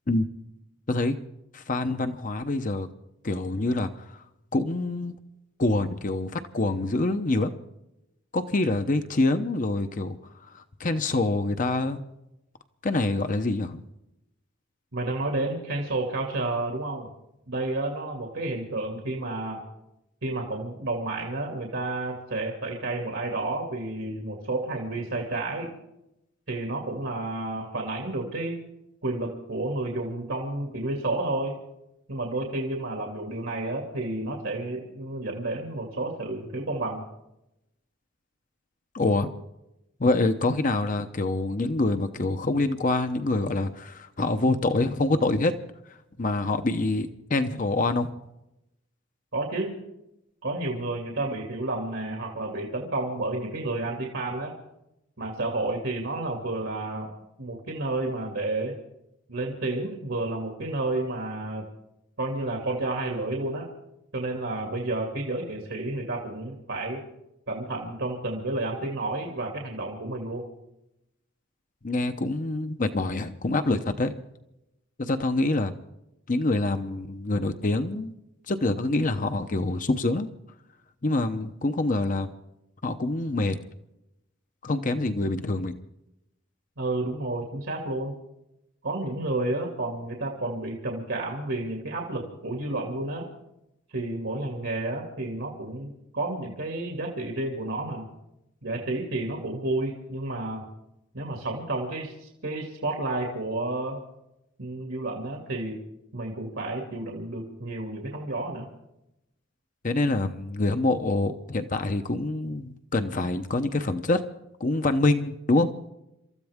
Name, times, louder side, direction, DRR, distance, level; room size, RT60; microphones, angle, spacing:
voice 1, 1.5-2.9 3.2-4.2 4.5-5.1 5.6-7.5 8.3-10.2 10.5-12.0 12.8-13.8 38.9-39.3 40.0-45.5 45.9-48.1 71.8-74.1 75.0-75.7 76.3-78.1 78.5-80.3 81.0-82.3 82.8-83.5 84.6-85.8 109.8-114.2 114.6-115.7, left 2 dB, 40° left, 8 dB, 0.8 m, -26 dB
voice 2, 14.9-17.1 17.5-19.6 20.2-25.7 26.5-28.6 29.0-31.5 32.1-37.0 49.3-49.7 50.4-54.5 55.2-57.1 57.4-58.8 59.3-61.7 62.2-63.7 64.1-67.0 67.5-70.4 86.8-88.1 88.8-93.3 93.9-98.1 98.6-100.6 101.1-104.0 104.6-105.8 106.1-108.7, right 2 dB, 75° right, 1 dB, 2.4 m, -31 dB
27.5 x 13.5 x 3.6 m, 0.87 s
head